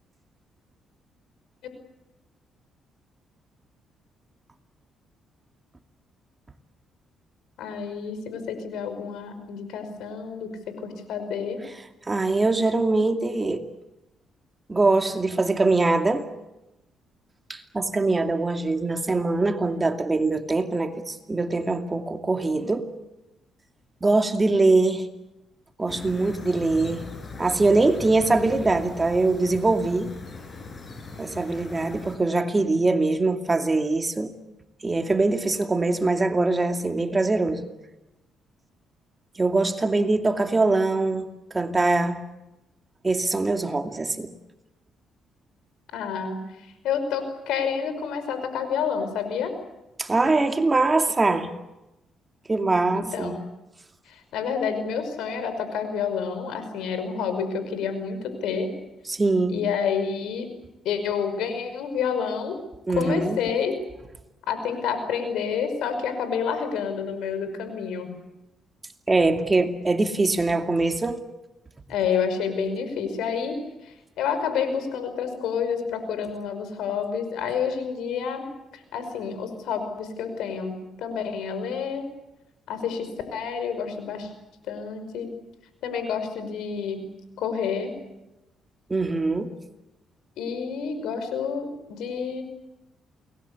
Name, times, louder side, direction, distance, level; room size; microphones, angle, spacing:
voice 1, 7.6-11.6 45.9-49.5 52.9-53.3 54.1-58.7 59.5-60.5 60.8-62.6 63.0-63.7 64.5-68.1 71.9-73.5 73.8-78.5 78.9-82.1 82.7-84.3 84.7-85.3 85.8-87.0 87.4-87.9 90.4-92.4, left 6 dB, 85° left, 5.5 m, -29 dB
voice 2, 12.1-13.6 14.7-16.3 17.5-22.9 24.0-25.1 25.8-27.0 27.4-30.1 31.2-34.3 34.8-37.7 39.4-41.3 41.5-42.2 43.0-44.3 50.0-51.5 52.5-53.4 59.1-59.6 62.9-63.4 69.1-71.2 88.9-89.5, right 3 dB, 25° right, 2.5 m, -23 dB
sound 1, 25.9-32.2, left 3 dB, 35° left, 7.7 m, -40 dB
29.0 x 21.0 x 8.4 m
cardioid pair, 90°, 0 cm